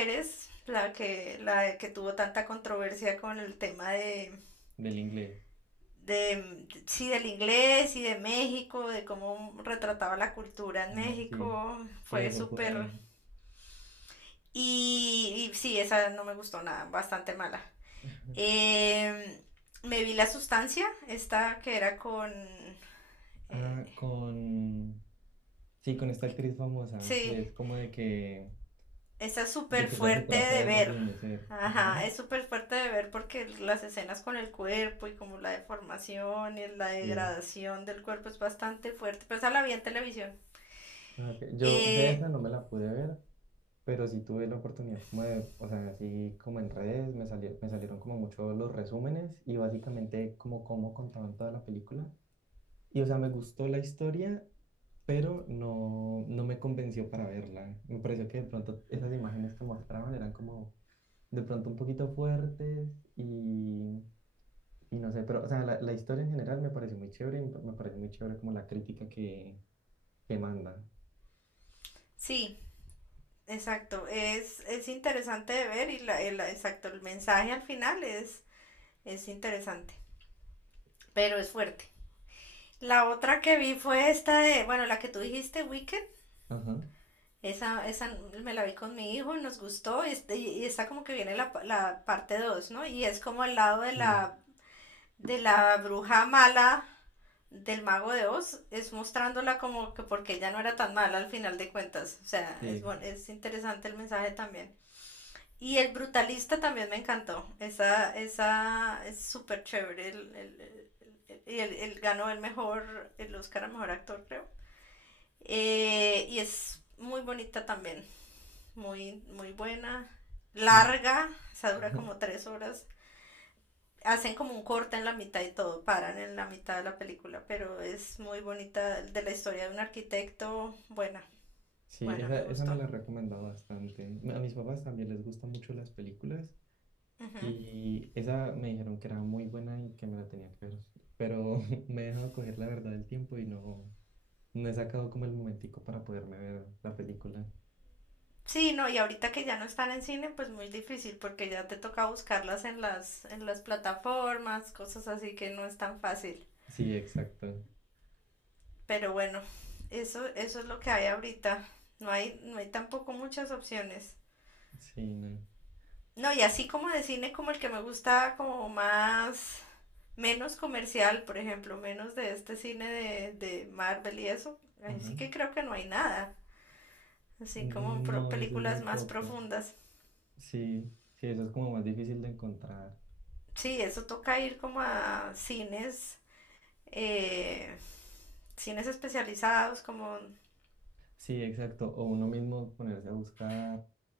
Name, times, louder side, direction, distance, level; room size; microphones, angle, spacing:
voice 1, 0.0-4.4 6.0-12.3 12.6-12.9 13.6-13.9 14.2-18.0 18.3-19.4 19.8-23.0 23.5-23.6 27.0-27.4 29.2-30.8 31.5-40.3 40.7-41.2 41.6-42.1 72.2-72.5 73.5-78.3 79.1-79.8 81.2-81.7 82.3-86.0 87.4-94.3 94.7-95.0 95.3-96.9 97.5-104.7 104.9-111.2 111.5-114.4 115.5-118.0 118.8-120.1 120.5-122.8 123.2-123.5 124.0-131.2 132.0-132.3 137.2-137.5 148.5-156.3 158.9-161.7 162.0-164.1 166.2-169.7 170.2-174.5 174.8-176.3 177.4-179.6 183.6-186.1 186.9-188.0 188.6-190.3 193.5-193.6, left 1 dB, 10° left, 0.7 m, -33 dB
voice 2, 4.8-5.4 10.9-11.5 12.1-13.0 18.0-18.4 23.5-25.0 25.8-28.5 29.7-32.0 37.0-37.3 41.2-43.2 43.9-52.1 52.9-54.4 55.1-60.7 61.3-64.0 64.9-69.6 70.3-70.8 86.5-86.9 94.0-94.2 102.6-102.9 120.7-120.9 121.9-122.1 131.9-136.5 137.4-140.8 141.2-143.9 144.5-147.5 156.7-157.6 164.8-165.4 174.9-175.3 177.6-179.4 180.4-180.9 181.2-182.9 191.2-193.8, right 4 dB, 50° right, 0.4 m, -36 dB
4.3 x 2.2 x 2.6 m
head